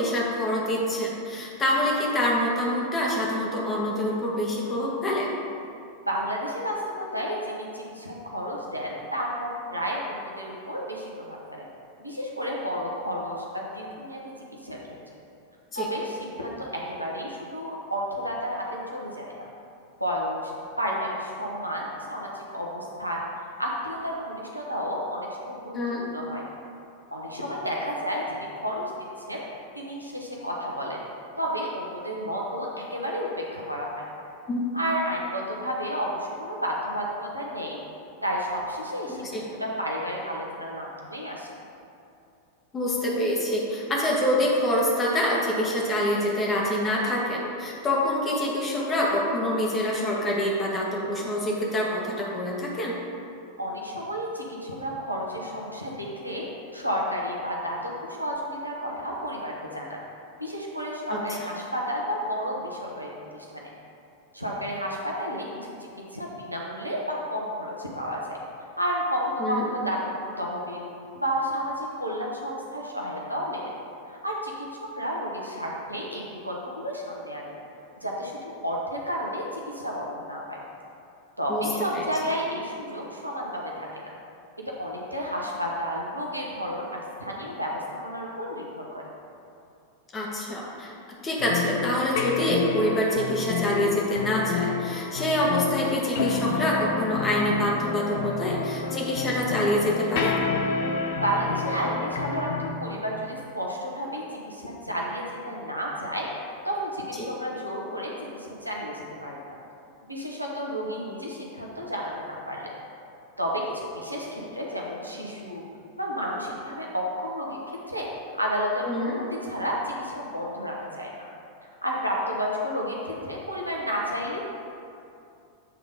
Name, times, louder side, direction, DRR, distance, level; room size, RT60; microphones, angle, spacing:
voice 1, 0.0-5.3 15.7-15.9 25.7-26.1 34.5-34.7 39.1-39.4 42.7-52.9 61.1-61.5 69.4-69.7 81.5-82.1 90.1-90.9 91.2-100.4 107.1-107.3 118.9-119.2, left 1 dB, 20° left, -4 dB, 1.6 m, -26 dB
voice 2, 6.1-11.7 12.0-14.3 14.6-14.8 15.1-15.2 15.7-19.5 20.0-20.5 20.8-25.8 26.0-26.4 27.1-28.2 28.5-28.8 29.3-29.4 29.7-31.0 31.4-34.1 34.7-37.8 38.2-41.5 53.6-56.5 56.7-60.0 60.4-63.1 63.5-63.7 64.3-65.5 66.1-68.4 68.8-70.8 71.1-73.7 74.1-74.7 74.9-77.6 78.0-80.6 81.4-84.1 84.7-89.0 101.2-106.3 106.6-109.6 110.1-112.7 113.4-115.6 116.0-117.6 117.9-118.1 118.4-121.3 121.8-124.4, equal, 85° right, -2 dB, 1.0 m, -31 dB
sound 1, 91.4-102.7, left 5 dB, 55° left, 0.5 m, -30 dB
8.2 x 3.8 x 5.1 m, 2.6 s
figure-of-eight pair, 90°, 0 cm